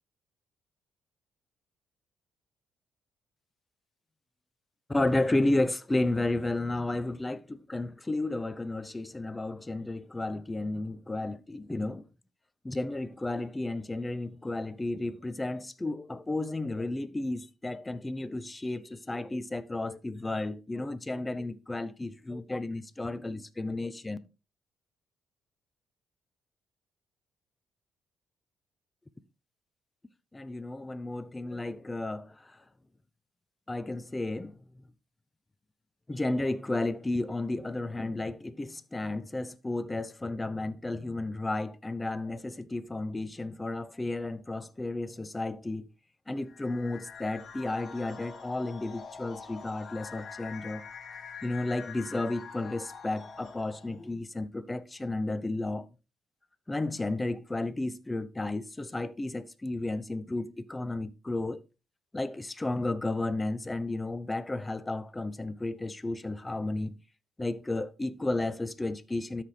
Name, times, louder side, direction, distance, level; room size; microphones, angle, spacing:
voice 1, 4.9-12.1 12.6-24.2 30.3-32.6 33.7-34.8 36.1-45.9 46.3-50.8 51.4-55.9 56.7-61.6 62.1-66.9 67.4-69.4, left 2 dB, 15° left, 0.7 m, -33 dB
sound 1, 46.5-54.1, left 6 dB, 45° left, 1.7 m, -45 dB
13.0 x 5.9 x 3.3 m
cardioid pair, 90°, 0 cm